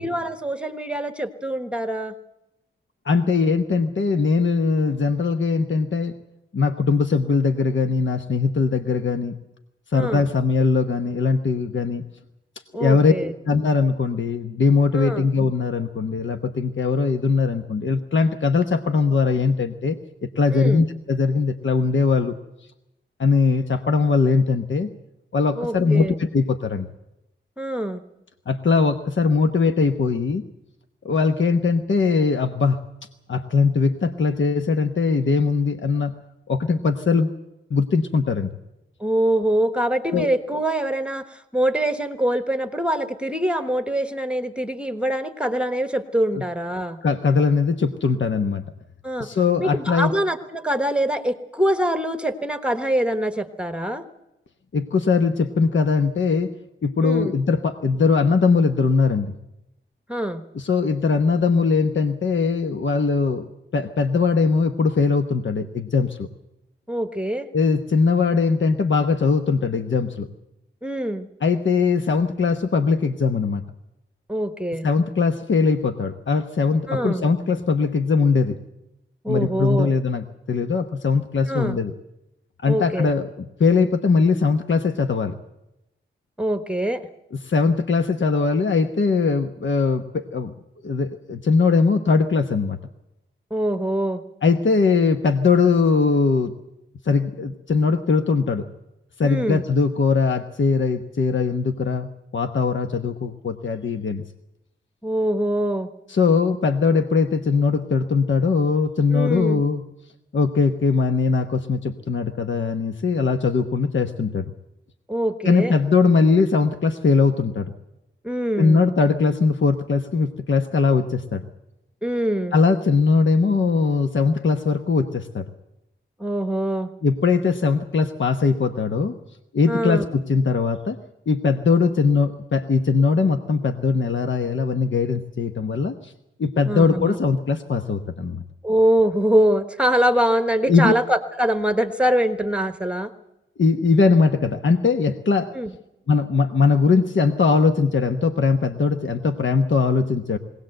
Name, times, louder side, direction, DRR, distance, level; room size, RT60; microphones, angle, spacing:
voice 1, 0.0-2.1 9.9-10.2 12.7-13.3 14.9-15.2 20.5-20.8 25.6-26.1 27.6-28.0 39.0-47.0 49.0-49.3 49.6-54.0 57.0-57.3 60.1-60.4 66.9-67.5 70.8-71.3 74.3-74.9 76.9-77.2 79.2-79.9 81.4-81.8 82.6-83.1 86.4-87.1 93.5-94.2 99.2-99.6 105.0-105.9 109.1-109.6 115.1-115.7 118.2-118.9 122.0-122.6 126.2-126.9 129.7-130.1 136.6-137.2 138.6-143.1 145.5-145.7, right 1 dB, 5° right, 8 dB, 1.2 m, -24 dB
voice 2, 3.0-6.2 6.5-9.4 9.9-12.0 12.8-13.1 13.5-19.9 20.4-22.3 23.2-24.9 25.3-26.9 28.5-30.4 31.0-32.8 33.3-36.1 36.5-37.3 37.7-38.5 40.1-40.3 46.3-46.4 47.0-48.6 49.2-50.1 54.7-56.5 56.8-59.3 60.5-63.5 63.7-66.3 67.5-70.3 71.4-73.6 74.8-78.6 79.3-81.9 82.6-85.3 87.3-90.5 90.8-92.8 94.4-96.5 97.0-98.7 99.2-104.2 106.1-109.8 110.3-114.5 115.4-117.7 118.6-121.4 122.5-125.5 127.0-129.1 129.5-131.0 131.3-136.1 136.4-138.4 140.7-140.9 143.6-145.5 146.1-150.4, left 4 dB, 65° left, 7 dB, 1.1 m, -20 dB
22.0 x 18.0 x 7.8 m, 0.90 s
wide cardioid pair, 105°, 21 cm